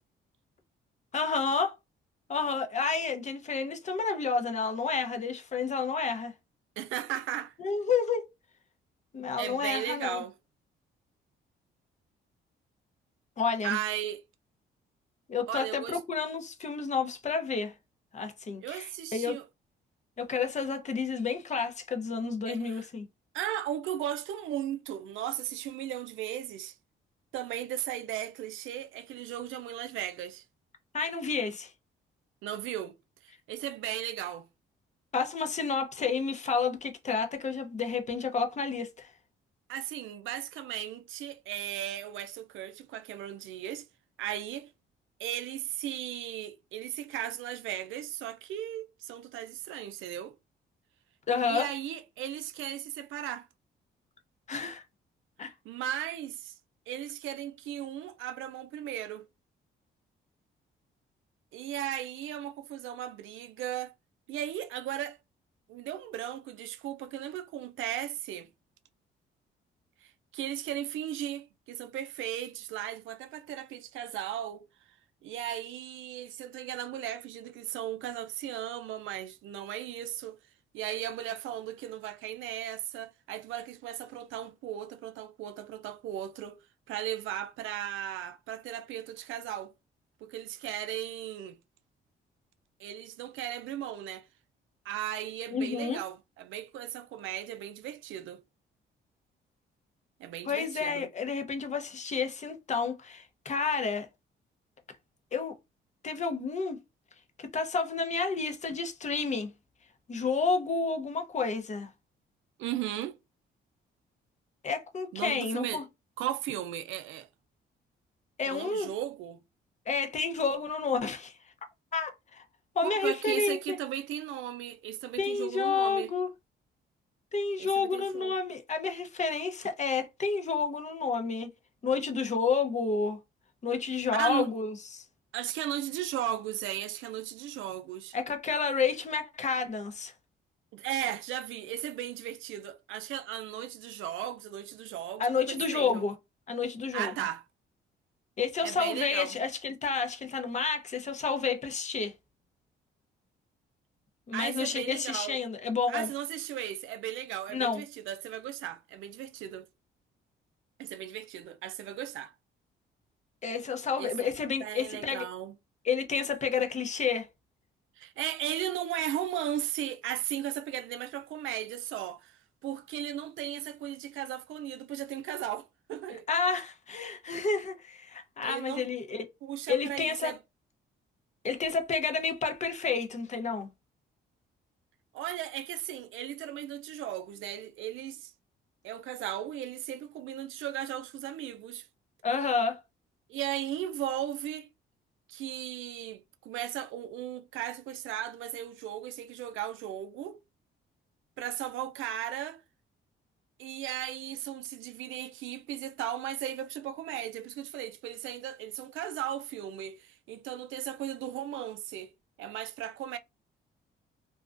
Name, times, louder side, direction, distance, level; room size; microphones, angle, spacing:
voice 1, 1.1-1.7 2.3-6.3 7.6-8.2 9.1-10.2 13.4-13.8 15.3-17.7 18.1-19.3 20.2-23.1 30.9-31.7 35.1-39.1 51.3-51.7 54.5-54.8 55.4-55.5 95.5-96.0 100.5-104.1 105.3-105.5 106.0-106.8 107.4-109.5 110.1-111.9 114.6-115.8 118.4-118.9 119.9-121.3 121.9-122.4 122.8-123.8 125.2-126.3 127.3-131.5 131.8-133.2 133.6-135.0 138.1-140.1 145.2-146.1 146.5-147.1 148.4-152.1 154.3-156.1 157.5-157.8 163.4-165.3 165.8-167.3 176.3-179.2 179.7-180.4 181.4-183.7 192.2-192.8, left 5 dB, 35° left, 0.6 m, -30 dB
voice 2, 6.8-7.5 9.4-10.3 13.6-14.2 15.5-16.0 18.6-19.4 22.5-22.9 23.3-26.8 27.3-30.4 32.4-32.9 33.2-34.5 39.7-43.9 44.2-44.7 45.2-50.4 51.4-53.5 55.6-56.6 56.9-59.3 61.5-63.9 64.3-65.2 65.7-68.5 70.0-74.6 75.2-80.4 80.7-86.6 86.9-89.7 90.2-91.6 92.8-94.3 94.9-98.4 100.2-101.1 112.6-113.2 115.1-115.8 116.2-117.3 118.5-119.4 122.8-126.1 127.6-128.3 134.1-134.5 135.3-138.2 140.7-146.0 146.9-147.4 148.6-149.4 154.3-155.4 155.9-159.7 160.8-162.3 164.0-164.3 164.6-165.5 168.0-176.3 178.4-178.9 179.4-180.4 185.1-188.3 188.8-191.9 193.3-194.7 195.3-200.4 201.4-202.6 203.6-212.1 212.4-213.2, right 11 dB, 80° right, 0.4 m, -36 dB
2.4 x 2.1 x 2.4 m
cardioid pair, 90°, 20 cm